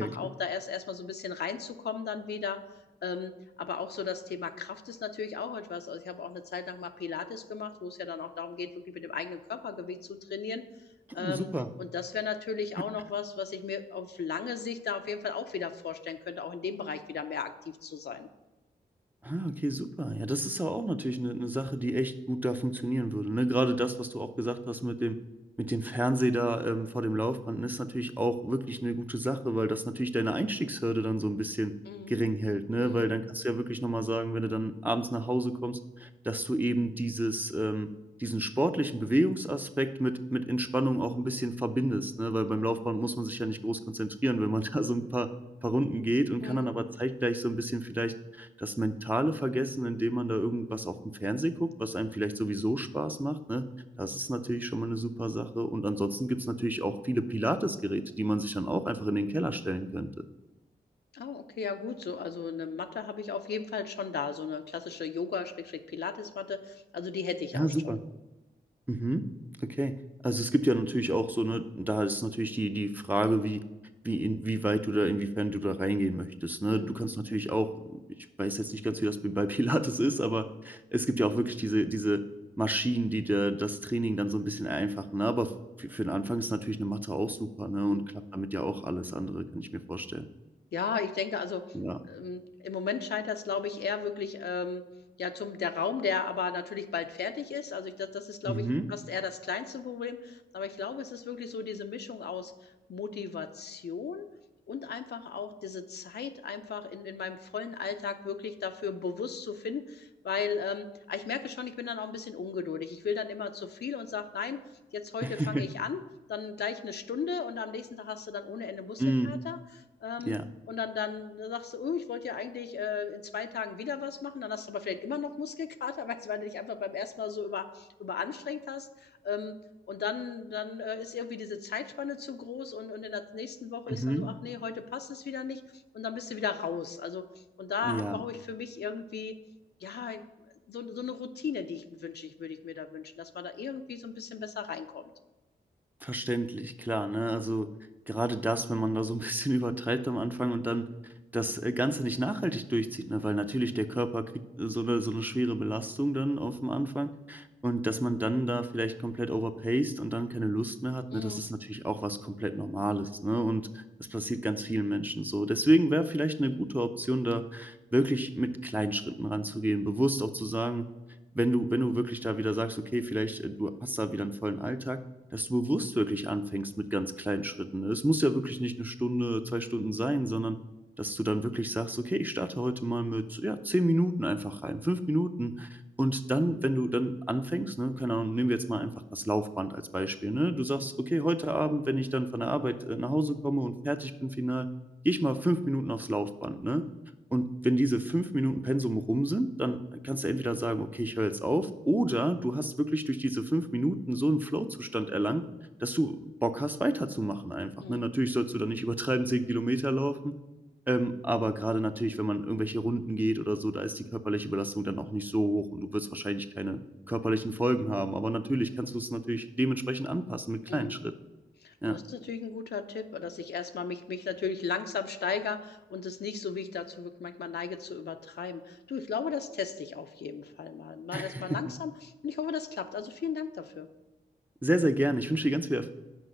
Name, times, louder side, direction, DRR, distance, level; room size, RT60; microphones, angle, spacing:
voice 1, 0.0-2.6 3.0-10.6 11.1-11.5 11.8-18.3 31.9-32.1 32.8-33.1 42.5-42.7 46.4-46.7 61.1-68.0 76.7-77.0 87.9-88.1 90.7-91.8 92.1-94.9 95.2-104.3 104.7-114.6 114.9-116.0 116.3-120.4 120.7-129.5 129.9-137.2 137.6-139.3 139.8-140.2 140.7-145.1 161.1-161.4 207.8-208.0 220.7-221.0 221.6-233.9, left 6 dB, 70° left, 8 dB, 0.5 m, -36 dB
voice 2, 11.1-11.7 19.2-25.2 25.6-31.7 32.1-37.9 38.2-45.3 45.6-50.9 51.2-53.7 54.0-60.1 67.5-68.0 68.9-69.3 69.6-73.6 74.0-78.0 78.4-82.2 82.6-85.5 85.8-90.3 91.7-92.0 98.5-98.9 115.2-115.7 119.0-119.3 120.3-120.5 133.9-134.3 137.8-138.2 146.0-147.7 148.1-150.8 151.3-170.9 171.3-175.0 175.3-180.6 181.0-194.7 195.0-196.8 197.3-199.8 200.0-205.4 205.8-210.3 210.9-216.8 217.1-221.1 221.8-222.0 231.1-231.6 234.6-235.9, right 1 dB, 10° right, 8 dB, 0.6 m, -30 dB
6.2 x 4.8 x 6.5 m, 1.1 s
cardioid pair, 55°, 18 cm